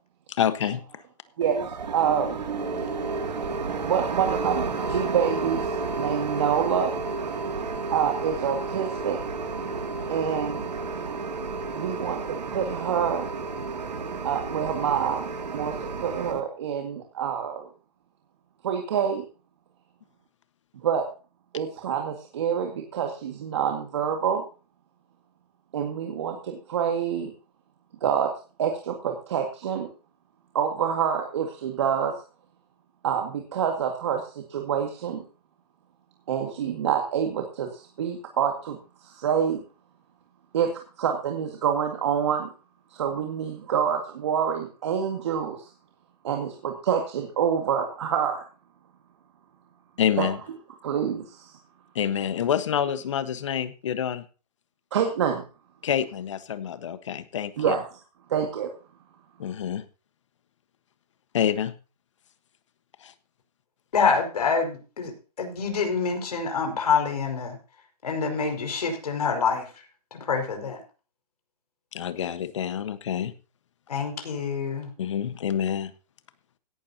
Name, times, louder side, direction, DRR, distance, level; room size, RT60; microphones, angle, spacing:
voice 1, 0.3-1.0 50.0-50.4 51.9-54.2 55.8-57.8 59.4-59.8 61.3-61.7 63.0-63.1 71.9-73.3 75.0-75.9, left 9 dB, 45° left, 12 dB, 1.4 m, -27 dB
sound 1, 1.4-16.4, right 4 dB, 90° right, 2.7 m, -31 dB
voice 2, 1.9-2.4 3.8-5.7 5.9-6.9 7.9-9.2 10.1-10.6 11.7-13.3 14.2-15.2 15.5-17.7 18.6-19.2 20.8-21.0 21.5-24.4 25.7-27.3 28.0-28.3 28.6-29.9 30.5-32.1 33.0-35.2 36.3-39.6 40.5-40.7 41.0-42.5 42.9-45.7 46.2-48.4 50.2-50.3 50.8-51.6 54.9-55.4 57.6-57.8 58.3-58.7, right 8 dB, 40° right, 2 dB, 2.0 m, -27 dB
voice 3, 63.9-65.1 65.4-67.6 68.0-69.7 70.3-70.8 73.9-74.9, left 5 dB, 70° left, 3 dB, 5.3 m, -26 dB
17.0 x 11.5 x 2.9 m, 0.35 s
hypercardioid pair, 170°, 21 cm